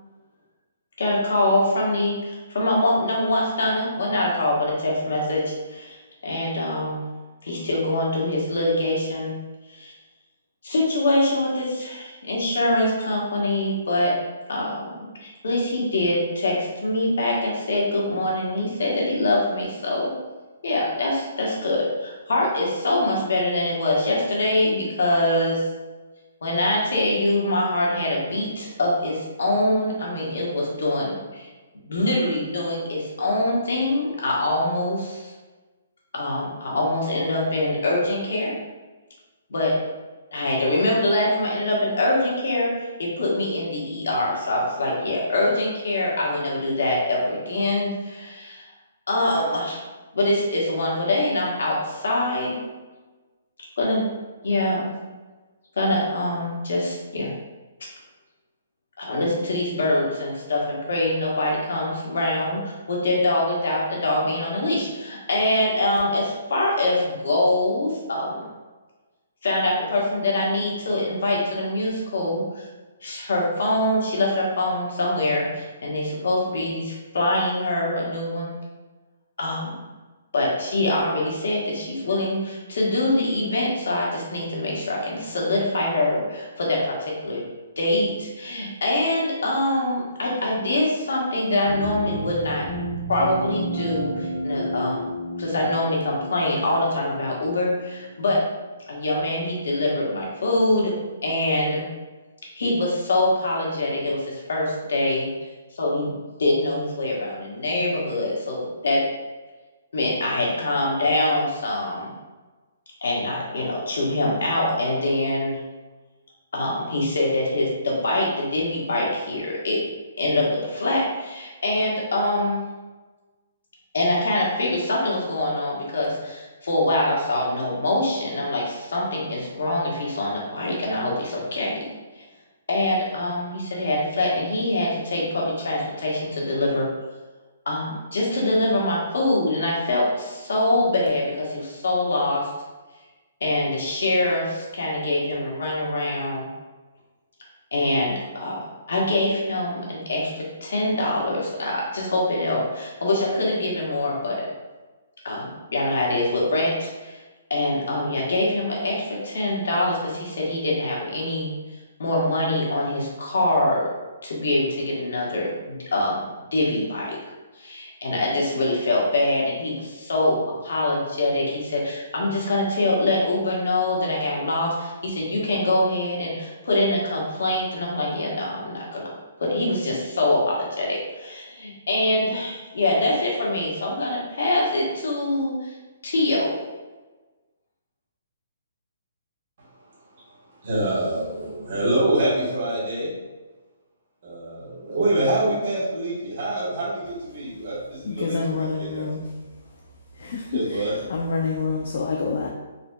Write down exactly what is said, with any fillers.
Got a call from the from my one, number one stunner. Well, not a call, but a text message, and um, he's still going through his litigation situation with his insurance company, but um, at least he did text me back and said good morning. And he said that he loves me, so yeah, that's that's good. Heart is so much better than it was yesterday because when I tell you my heart had a beat of its own, I mean it was doing literally doing its own thing. I almost um I almost ended up in urgent care, but I had to remember the last time I ended up in urgent care, it put me in the E R. So I was like, yeah, urgent care, I would never do that ever again. Um, but it's it's a wonderful day and I'm outside. Gonna yeah, gonna um just yeah, uh, listen to these birds and stuff and pray nobody comes around with their dog without the dog being on a leash. And um as far as goals, um found out the person that I need to invite to the musical. Her phone, she left her phone somewhere and they supposed to be flying her a new one. Um, but she already said that she's willing to do the event, so I just need to make sure I can solidify her for that particular date. And um I, I did something that I normally would not probably do, um because I normally complain all the time about Uber, but a young man, he delivered my food and he was so apologetic. It was his first day, so he didn't know his way around the neighborhood. So that meant I had to calm down some and not, you know, chew him out. And then um, he said that his the bike, the divvy bike here, it ended up with a flat, and um, and I kind of figured something was going on because for a while I saw no motion. I'm like, something is wrong if he's on the bike, and I hope he's okay. And um, he said he had a flat and he had to take public transportation to deliver, um, just to deliver my food. And I felt so bad because he was so lost. And the sheriffs kind of gave him a runaround. And uh, I gave him an extra ten dollars. I just hope it helped. I wish I could have given more, but um, y'all know how it is with rent. And um, yeah, I gave him an extra ten dollars because he said he didn't have any more money on his card to be able to get another um, divvy bike. And I just really felt bad. And he was so apologetic. He said, I'm just going to tell, let Uber know that I got lost. He said, you can go ahead and put in a complaint. And I'm like, yeah, no, I'm not going to. But he was just so apologetic. And yeah, that's it for me. So I'm going to pass it to Tio. Uh, hello, happy Friday. Uh, wait a minute, how did we pass Maliki? How how did we get to me? Uh, is it Because Maliki I'm right running there? room. Is what? I'm running room, so I go last.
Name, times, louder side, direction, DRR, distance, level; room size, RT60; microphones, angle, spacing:
voice 1, 1.0-6.0 6.2-7.0 7.4-9.3 9.7-9.9 10.6-14.1 14.5-20.1 20.6-25.6 26.4-31.5 31.7-35.3 36.1-38.6 39.5-39.7 40.3-48.6 49.1-49.8 50.1-52.6 53.8-54.0 54.4-54.9 55.8-57.3 59.0-68.4 69.4-72.7 73.0-78.5 79.4-79.9 80.3-87.4 87.8-92.6 93.1-95.0 95.4-98.4 98.9-100.9 101.2-101.9 102.5-105.3 105.7-106.1 106.4-109.0 109.9-112.1 113.0-115.6 116.5-119.8 120.2-122.6 123.9-131.8 132.7-136.9 137.7-142.4 143.4-146.5 147.7-148.6 148.9-150.3 150.6-154.4 155.2-157.2 157.5-161.5 162.0-163.9 164.2-166.2 166.5-167.2 167.6-179.1 179.4-185.7 186.0-186.5, left 1 dB, 75° left, -3 dB, 1.1 m, -24 dB
sound 1, 91.6-98.2, right 1 dB, 15° right, 1.1 m, -32 dB
voice 2, 190.6-193.1 194.2-199.1 200.5-201.0, right 1 dB, 40° right, -10 dB, 1.2 m, -25 dB
voice 3, 198.0-199.3 200.1-200.8 201.1-202.5, left 4 dB, 50° left, 0 dB, 0.3 m, -27 dB
3.9 x 2.8 x 2.2 m, 1.2 s
hypercardioid pair, 175°, 0 cm